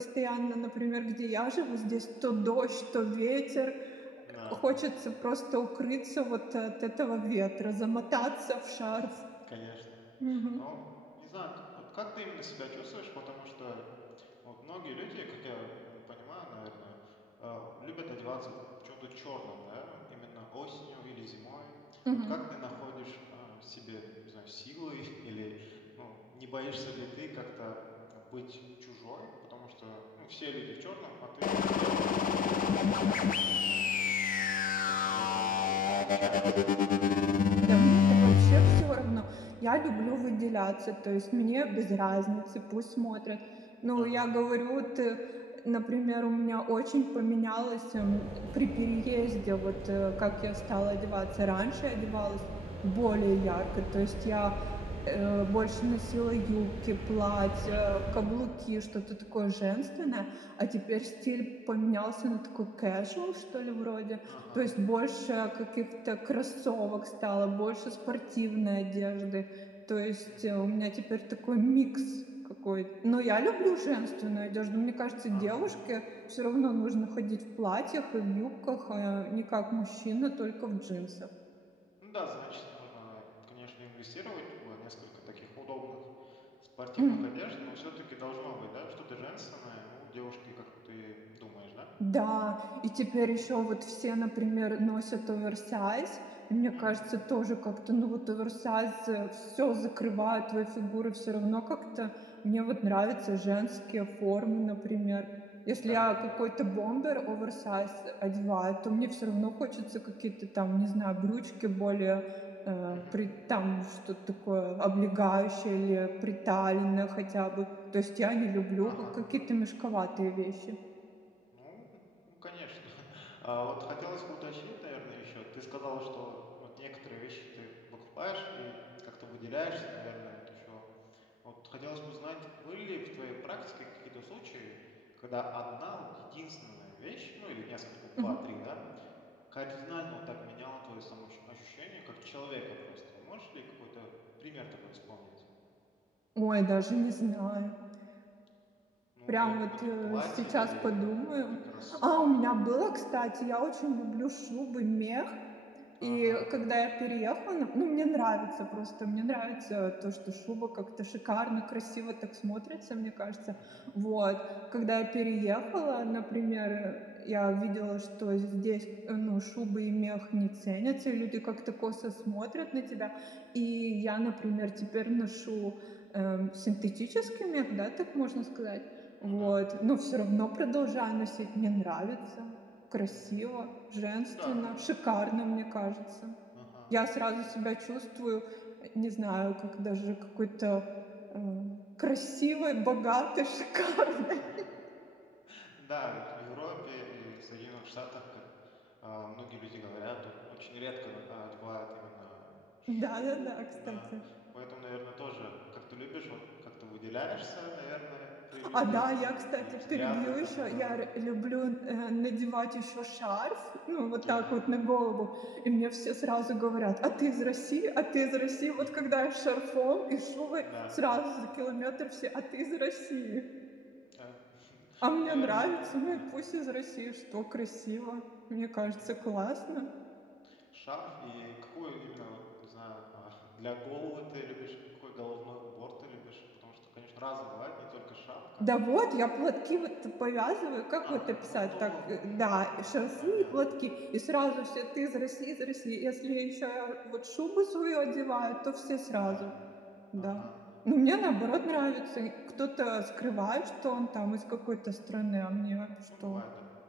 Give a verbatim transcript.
Постоянно, например, где я живу, здесь то дождь, то ветер. Да. Хочется просто укрыться вот от этого ветра, замотаться в шарф. Конечно. Мгм. Ну, не знаю, к- вот как ты именно себя чувствуешь, потому что вот многие люди, как я м, понимаю, наверное, э, любят одеваться в чем-то черном, да, именно осенью или зимой. Вот Мгм. как ты находишь а, в себе, не знаю, силы или, ну, не боишься ли ты как-то м, быть чужой, потому что, ну, все люди в черном, а ты в белом, как тебя это вот смущает? Да мне-то вообще все равно. Я люблю выделяться, то есть мне без разницы, пусть смотрят. Ну, я Ага, говорю, вот, э, например, у меня очень поменялось, эм, при переезде, вот, э, как я стала одеваться. Раньше я одевалась более ярко, то есть я, э, больше носила юбки, платья, каблуки, что-то такое женственное, а теперь стиль поменялся на такой casual, что ли, вроде. То ага, есть больше каких-то кроссовок стало, больше спортивной одежды. То есть, э, у мгм, меня теперь такой микс какой. Но я люблю женственную одежду. Мне кажется, ага. девушке все равно нужно ходить в платьях и в юбках, а не как мужчина, только в джинсах. Ну да, значит, нужно, конечно, инвестировать в несколько таких удобных спортивных Мгм. одежд, но все-таки должно быть, да, что-то женственное у девушки, как ты думаешь, да? Да, и теперь еще вот все, например, носят оверсайз. И мне Мгм. кажется, тоже как-то, ну вот оверсайз все закрывает твою фигуру, все равно как-то мне вот нравятся женские формы, например. Если Да. я какой-то бомбер оверсайз одеваю, то мне все равно хочется какие-то там, не знаю, брючки более, э, Мгм. при там что-то такое облегающее или приталенное хотя бы. То есть я не люблю ка Ага. какие-то мешковатые вещи. Ну, ну, конечно. А вот хотелось бы уточнить, наверное, еще. Ты сказала, что вот некоторые вещи ты покупаешь и как-то выделяешься, наверное, вот еще. Вот хотелось бы знать, были ли в твоей практике какие-то случаи, когда одна вот единственная вещь, ну или несколько, два-три, да, кардинально вот так меняло твое самоощущение как человека просто. Можешь ли какой-то пример такой вспомнить? Ой, даже не знаю. Ну, или Прям вот, какое-то э, платье, сейчас или какие-то подумаю. А, у кроссовки. меня было, кстати, я очень люблю шубы, мех. И Ага, когда я переехала, ну ну, мне нравится просто, мне нравится то, что шуба как-то шикарно, красиво так смотрится, мне кажется. мгм, Вот. Когда я переехала, например, э, я видела, что здесь, э, ну, шубы и мех не ценятся, и люди как-то косо смотрят на тебя. И я, например, теперь ношу, эм, синтетический мех, да, так можно сказать? ну да. Вот. Но все равно продолжаю носить, мне нравится. Мгм. Красиво, Ну да, женственно, шикарно, мне кажется. ага. Я сразу себя чувствую, э, не знаю, как даже какой-то, э, красивой, богатой, шикарной. Да, вот в Европе и Соединенных Штатах, как а, многие люди говорят, тут очень редко на- а, одевают именно шубу, Да-да-да, да. кстати. Поэтому, наверное, тоже, как ты любишь, вот как ты выделяешься, наверное, твои А, люди да, я, и кстати, взгляды перебью там, еще. Я да. р люблю, э, надевать еще шарф, ну, вот так вот Ага. на голову, и мне все сразу говорят: "А ты из России? А ты из России?" Вот когда я с шарфом и шубой, Да. сразу за километр все: "А ты из России?" э, А мне Наверное, нравится, ну и да. пусть из России, что красиво. Мне кажется, Мгм. классно. Шарф и какую именно, вот, не знаю, а, для головы ты любишь, какой головной убор ты любишь? Потому что, конечно, разные бывают, не только шапка. Да вот, я платки вот повязываю, как А, вот как описать так? Э, платок. да, и А, шарфы и понятно. платки, и сразу все: "Ты из России, из России". Если еще я вот шубу свою одеваю, то все Да. сразу, да. Ага. Но мне, наоборот, нравится. И кто-то скрывает, что он там из какой-то страны, а мне Ну, что? бывает, да.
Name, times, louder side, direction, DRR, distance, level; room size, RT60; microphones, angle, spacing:
voice 1, 0.0-4.1 4.6-9.1 10.2-10.6 22.1-22.4 37.6-43.4 43.8-45.4 45.6-52.4 52.8-72.2 72.6-76.0 76.3-81.3 87.0-87.2 92.0-96.2 96.5-105.3 105.7-112.2 112.7-117.7 117.9-118.9 119.5-120.8 138.2-138.4 146.4-147.7 149.3-150.2 150.5-155.4 156.0-162.1 162.4-163.4 163.6-167.0 167.2-178.8 179.2-182.5 182.9-186.4 186.9-188.6 188.9-190.8 191.3-194.7 202.9-204.2 208.7-213.6 213.9-220.6 220.9-223.4 225.0-228.2 228.5-229.9 238.6-249.5 250.1-250.5 250.8-252.3 252.6-255.9 256.2-256.4, right 3 dB, 25° right, 7 dB, 0.4 m, -32 dB
voice 2, 4.2-4.6 9.0-9.1 9.5-10.0 10.3-10.8 11.2-13.8 14.2-18.5 18.8-27.8 28.1-34.1 34.8-36.6 39.9-40.2 43.9-44.3 57.7-57.9 64.3-64.7 70.2-70.6 75.3-75.6 82.0-86.5 86.8-90.5 90.9-91.9 93.3-93.5 96.7-97.0 105.7-106.0 112.9-113.2 118.8-119.2 121.5-128.8 129.0-130.8 131.1-139.1 139.5-144.1 144.4-145.3 149.2-149.5 150.0-151.0 151.7-152.2 152.4-152.5 156.0-156.5 163.5-163.9 179.2-179.5 183.1-183.4 184.3-184.6 186.5-186.9 195.5-202.5 202.8-209.0 209.6-210.9 214.2-214.6 218.8-218.9 220.6-220.9 224.1-225.7 226.1-226.2 228.8-229.1 230.4-238.7 241.0-242.7 243.2-243.5 249.2-249.5 250.2-250.5 251.3-251.5 256.1-256.6, left 2 dB, 35° left, 1 dB, 1.5 m, -45 dB
sound 1, 31.4-38.8, left 7 dB, 65° left, 0.5 m, -26 dB
sound 2, 47.9-58.3, right 1 dB, 40° right, 2.0 m, -40 dB
21.0 x 8.9 x 3.9 m, 2.8 s
wide cardioid pair, 140°, 15 cm